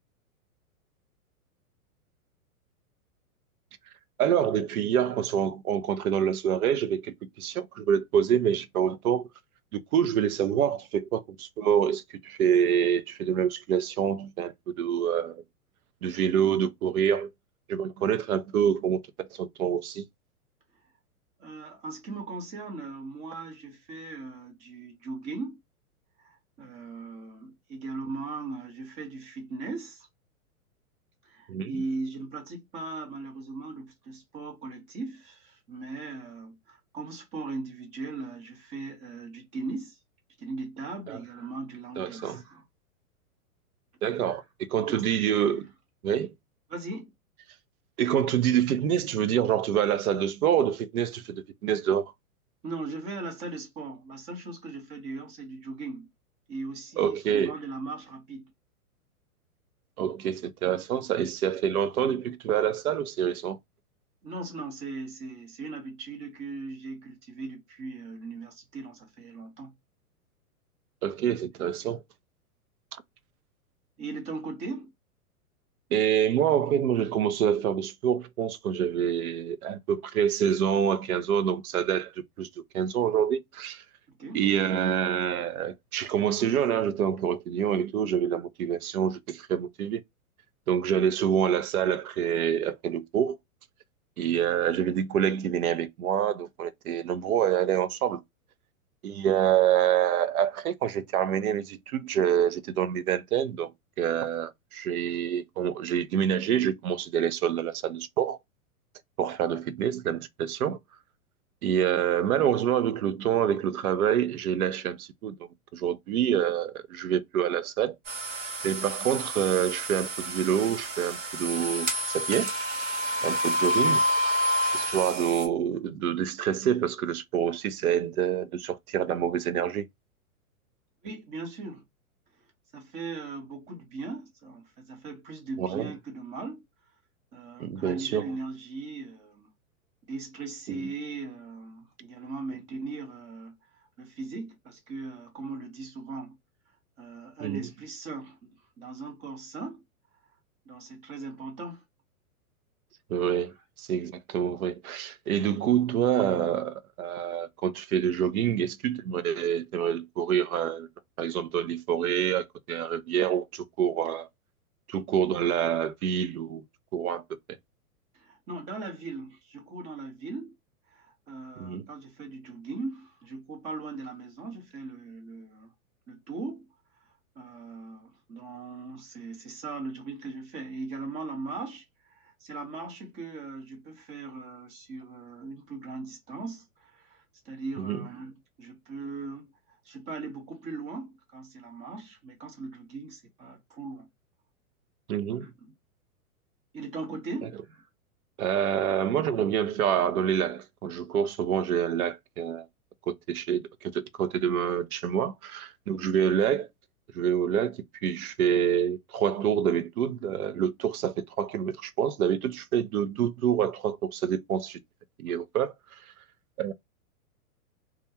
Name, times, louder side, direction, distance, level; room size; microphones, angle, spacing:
voice 1, 4.2-9.3 9.7-15.4 16.0-17.3 17.7-20.1 31.5-31.7 41.1-41.2 42.0-42.4 44.0-45.7 46.0-46.3 48.0-52.1 57.0-57.5 60.0-63.6 71.0-72.0 75.9-82.1 82.4-82.5 82.7-83.8 84.3-90.0 90.7-93.4 94.2-98.2 99.0-103.7 104.0-108.4 109.2-110.8 111.6-115.4 115.7-118.0 118.4-121.9 122.1-122.5 123.2-124.0 124.7-129.8 135.6-135.9 137.6-138.3 140.7-140.8 147.4-147.7 153.1-160.9 161.2-164.3 164.9-166.6 166.9-167.2 171.6-171.9 187.8-188.1 195.1-195.5 198.4-202.7 203.1-206.7 207.1-214.8 215.2-216.0 216.6-216.7, right 9 dB, 75° right, 0.5 m, -27 dB
voice 2, 21.4-25.6 26.2-30.1 31.2-40.0 40.4-42.6 44.2-44.4 44.9-45.2 46.7-47.1 52.6-56.1 56.5-58.5 64.2-69.7 74.0-74.9 84.1-84.4 131.0-131.8 132.7-136.6 137.3-139.5 140.0-143.6 144.0-146.3 147.0-149.8 150.7-151.8 168.1-170.5 170.9-175.7 176.1-176.7 177.4-181.9 182.1-194.1 195.4-195.7 196.7-197.9, right 3 dB, 15° right, 0.4 m, -39 dB
sound 1, 118.0-125.5, equal, 55° right, 1.1 m, -29 dB
2.3 x 2.1 x 2.7 m
hypercardioid pair, 120°, 44 cm